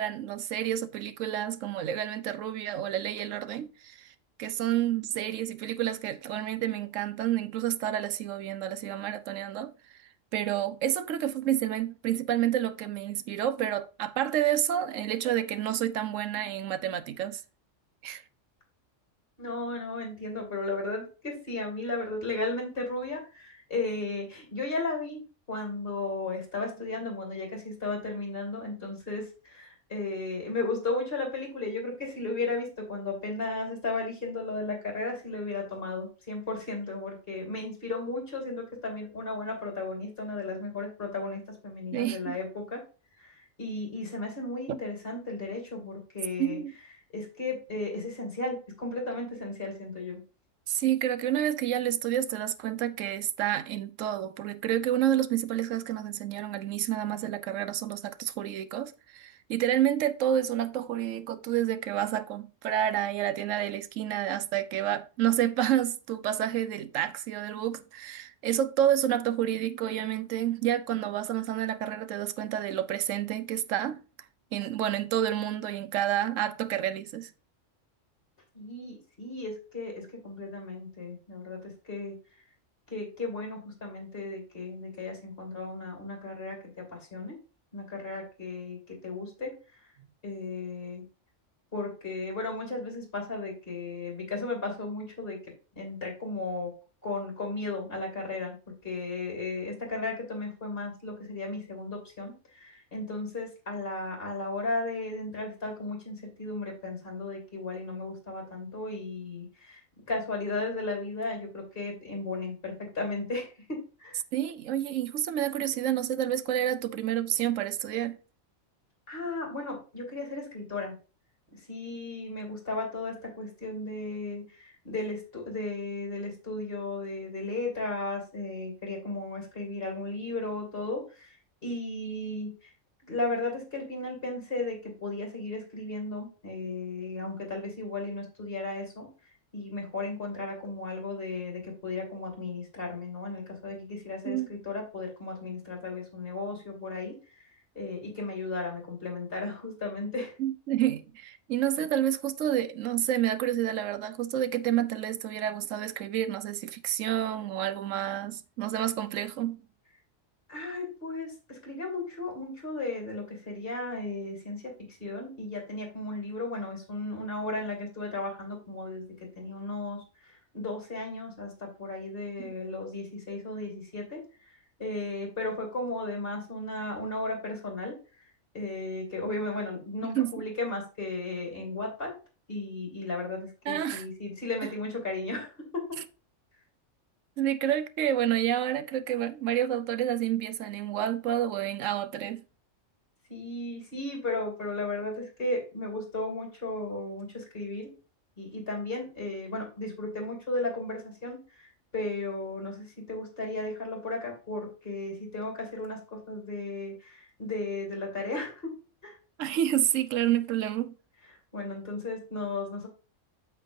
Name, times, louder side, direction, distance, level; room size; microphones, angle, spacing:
voice 1, 0.0-4.0 4.4-9.7 10.3-17.4 18.0-18.2 41.9-42.4 46.4-46.7 50.7-74.0 74.5-77.3 114.3-118.2 144.3-144.5 150.4-159.6 172.4-172.5 180.0-180.4 183.7-184.0 187.4-192.4 209.4-210.9, right 11 dB, 85° right, 1.0 m, -29 dB
voice 2, 19.4-25.2 25.5-42.8 43.2-46.6 47.1-50.2 78.5-82.2 82.9-87.4 87.7-89.5 90.2-91.0 91.7-96.7 97.0-98.6 98.8-109.8 110.1-114.2 119.1-120.9 121.5-131.4 131.6-132.7 133.0-139.1 139.5-147.2 147.7-150.3 160.5-177.9 178.5-182.1 182.5-185.5 193.3-197.9 198.4-208.7 209.0-209.2 211.5-212.9, left 2 dB, 50° left, 3.0 m, -35 dB
8.6 x 7.1 x 2.6 m
omnidirectional pair, 1.3 m